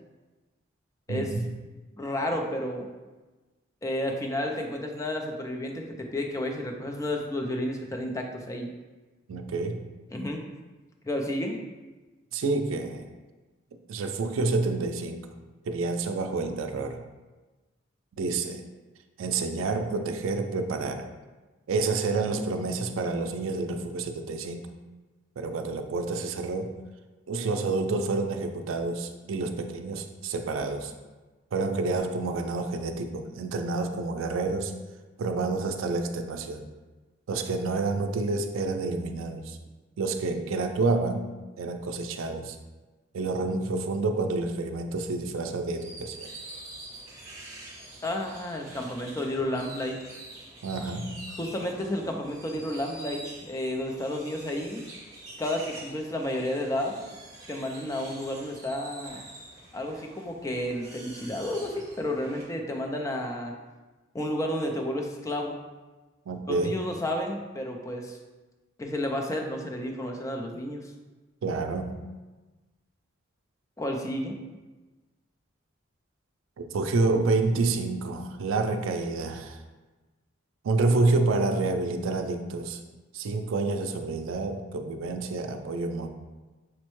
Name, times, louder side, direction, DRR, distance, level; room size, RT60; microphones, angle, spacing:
voice 1, 1.1-1.5 9.3-9.8 12.3-13.1 13.9-15.2 15.7-17.0 18.2-18.6 19.2-21.1 21.7-24.6 25.4-26.8 27.3-30.9 31.5-34.7 35.2-36.7 37.3-39.6 40.0-41.3 41.6-42.6 43.1-46.3 50.6-51.3 66.3-66.8 71.4-72.0 76.7-79.6 80.6-82.8 83.1-86.1, right 3 dB, 80° right, 6 dB, 0.4 m, -28 dB
voice 2, 2.0-2.9 3.8-8.7 10.1-10.4 11.0-11.6 48.0-50.0 51.4-54.8 55.4-57.0 57.5-59.2 59.7-63.5 64.1-65.6 66.5-68.2 68.8-70.9 73.8-74.4, left 1 dB, 15° left, 2 dB, 0.4 m, -31 dB
sound 1, 45.8-62.4, right 2 dB, 20° right, 1.1 m, -46 dB
6.2 x 2.1 x 3.0 m, 1.2 s
head